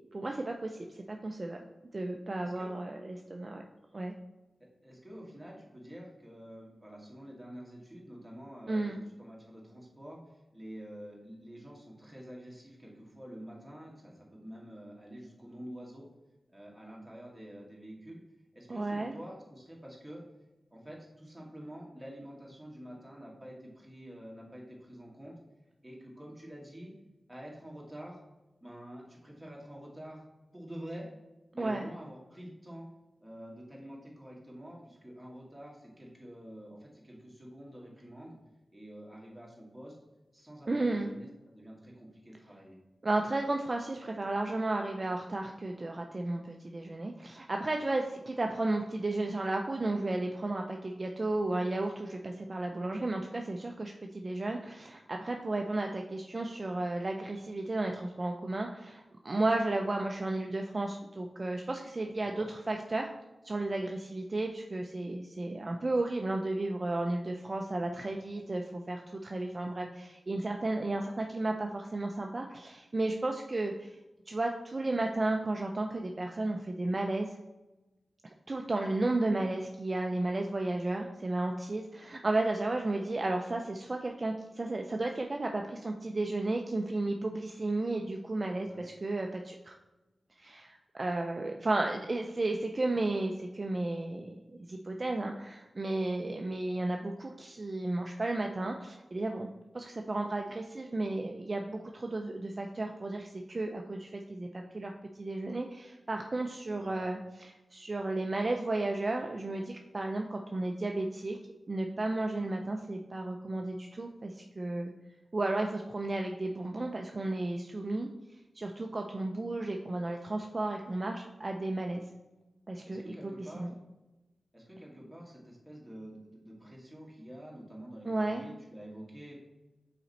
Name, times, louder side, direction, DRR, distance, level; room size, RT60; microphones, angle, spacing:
voice 1, 0.1-1.6 1.9-3.6 3.9-4.1 8.7-9.0 18.7-19.1 31.6-31.9 40.7-41.1 43.0-63.1 63.4-73.9 74.3-77.4 78.5-89.8 90.4-99.5 99.7-104.5 104.7-104.9 105.2-111.4 111.7-114.9 115.3-118.1 118.6-122.0 122.7-123.7 128.1-128.4, right 2 dB, 35° right, 2 dB, 0.4 m, -33 dB
voice 2, 4.8-16.1 16.5-18.2 18.5-20.2 20.7-25.4 25.8-26.9 27.3-28.2 28.6-30.2 30.5-31.1 31.5-32.9 33.2-38.4 38.7-40.0 40.3-42.8 62.1-62.5 88.5-88.9 106.7-107.1 122.8-123.7 124.5-129.3, equal, 5° right, -4 dB, 1.8 m, -47 dB
5.7 x 4.2 x 4.1 m, 1.0 s
wide cardioid pair, 90°, 0 cm